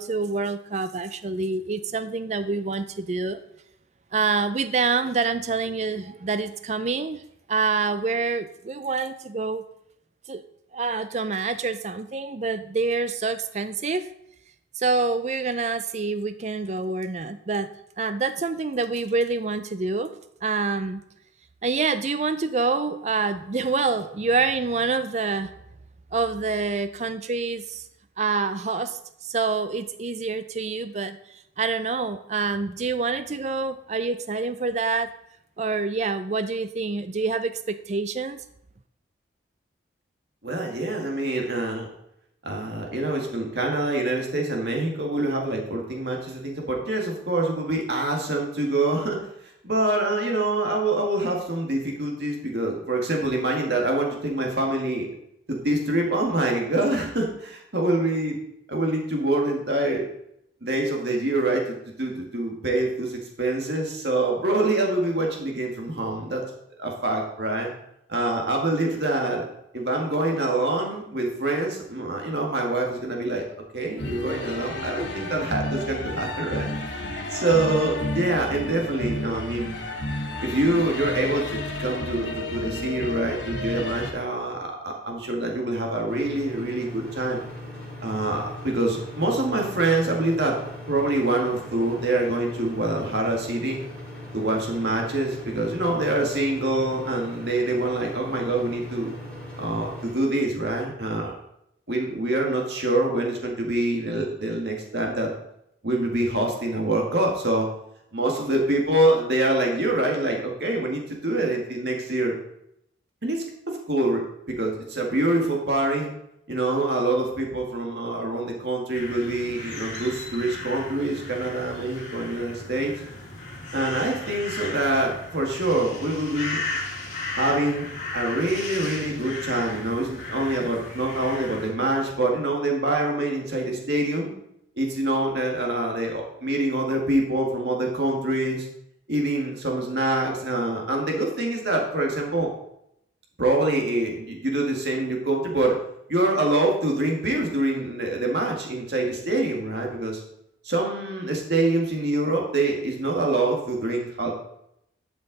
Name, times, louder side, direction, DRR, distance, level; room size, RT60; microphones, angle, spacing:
voice 1, 0.0-3.4 4.1-7.2 7.5-9.6 10.3-10.4 10.7-14.1 14.8-17.7 18.0-20.1 20.4-21.0 21.6-25.5 26.1-27.8 28.2-31.2 31.6-35.1 35.6-38.4, right 4 dB, 35° right, 13 dB, 0.4 m, -26 dB
voice 2, 40.4-41.9 42.4-49.2 49.6-55.1 55.5-58.4 58.7-60.0 60.6-66.4 66.8-67.7 68.1-69.4 69.7-73.4 73.7-76.7 77.3-79.7 80.4-87.4 88.0-90.6 90.9-93.8 94.3-99.1 99.6-101.4 101.9-105.3 105.8-107.7 108.1-112.3 113.2-114.2 114.5-116.1 116.5-122.9 123.7-126.6 127.3-127.9 128.1-134.3 134.8-138.7 139.1-142.5 143.4-145.8 146.1-150.2 150.6-154.3, right 2 dB, 65° right, 1 dB, 1.9 m, -25 dB
sound 1, 74.0-84.1, left 1 dB, 80° left, 1.4 m, -31 dB
sound 2, 86.1-100.2, left 1 dB, 5° left, 3.4 m, -39 dB
sound 3, 118.9-131.7, left 2 dB, 40° left, 2.2 m, -35 dB
11.0 x 6.0 x 4.0 m, 0.76 s
head